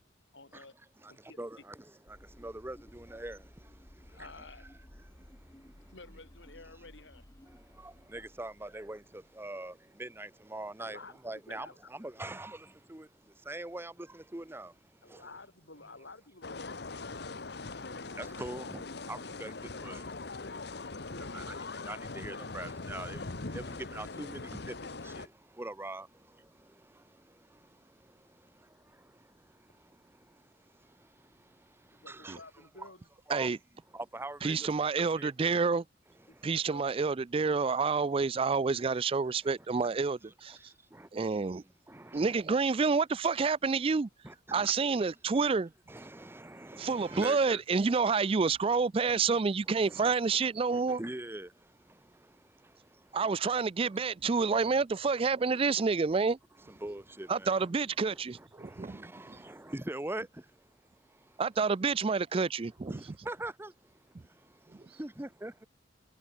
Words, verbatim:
I can smell the I can, I can smell the residue in the air. Uh, smell the residue in the air already, huh? Niggas talking about they waiting till uh, midnight tomorrow night. Like, man, I'm I'm gonna I'm I'm listen to it the same way I'm listening to it now. A lot of people, a lot of people. That's cool. I respect it, but I need to hear them rap now. They, they was giving out too many snippets and shit. What up, Rob? Hey, peace to my elder Daryl. Peace to my elder Daryl. I always, I always got to show respect to my elder. And nigga Green Villain, what the fuck happened to you? I seen a Twitter full of blood, and you know how you will scroll past something and you can't find the shit no more? Yeah. I was trying to get back to it, like, man, what the fuck happened to this nigga, man? Some bullshit, I man. thought a bitch cut you. You said what? I thought a bitch might have cut you.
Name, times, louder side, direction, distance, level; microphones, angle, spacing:
voice 1, 0.3-0.7 1.1-1.4 4.0-4.7 5.9-7.3 10.8-11.2 11.5-11.8 15.0-17.6 31.9-33.0 36.5-36.9, left 3 dB, 80° left, 5.7 m, -52 dB
voice 2, 1.0-4.5 5.0-5.9 7.5-15.3 17.5-32.9 33.3-33.5 33.9-34.7 35.0-35.3 36.2-36.5 39.8-39.9 40.5-42.3 44.2-44.7 45.9-47.6 49.1-49.2 49.8-50.4 50.7-53.3 53.9-54.0 54.4-54.5 55.0-55.1 56.6-57.7 58.1-61.4 62.9-65.7, right 1 dB, 15° right, 0.9 m, -45 dB
sound 1, 2.1-9.5, left 1 dB, 15° left, 1.1 m, -56 dB
sound 2, 16.4-25.3, left 3 dB, 60° left, 1.2 m, -41 dB
voice 3, 34.4-35.8 36.4-40.6 41.1-41.6 42.1-44.1 44.5-45.7 46.8-51.0 53.1-56.4 57.3-59.0 61.4-62.9, right 4 dB, 30° right, 0.4 m, -28 dB
head